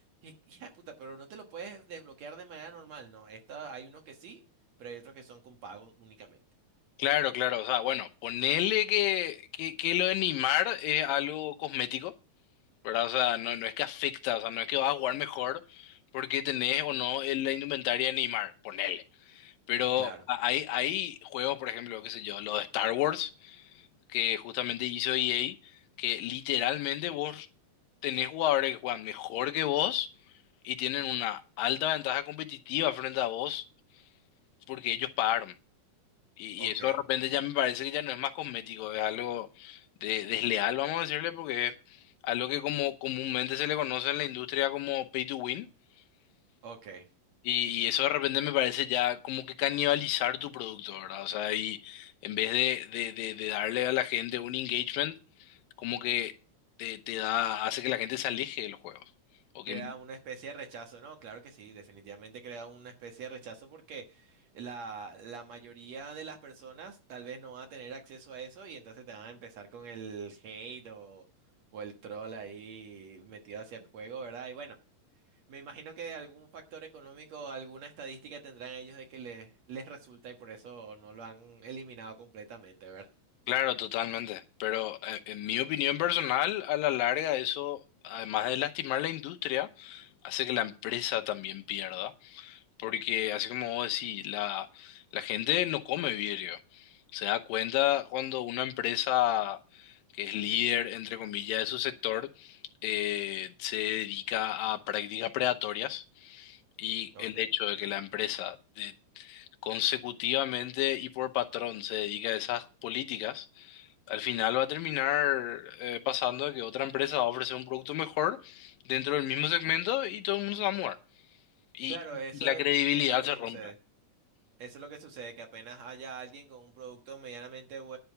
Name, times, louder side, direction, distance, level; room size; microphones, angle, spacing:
voice 1, 0.2-4.4 4.8-6.4 20.0-20.2 36.6-37.0 46.6-47.1 59.7-71.3 71.7-74.8 75.5-83.1 107.1-107.5 121.9-122.6 122.9-123.7 124.6-128.0, right 5 dB, 60° right, 2.3 m, -44 dB
voice 2, 7.0-12.1 12.8-19.0 19.3-23.7 24.1-25.7 26.0-27.5 28.0-30.1 30.6-33.6 34.7-35.5 36.4-41.7 42.2-45.7 47.5-55.2 55.8-56.3 56.8-59.0 59.6-59.9 83.5-96.9 97.1-121.0 121.7-122.0 122.4-123.6, left 13 dB, 90° left, 2.6 m, -31 dB
11.0 x 5.8 x 8.1 m
omnidirectional pair, 3.9 m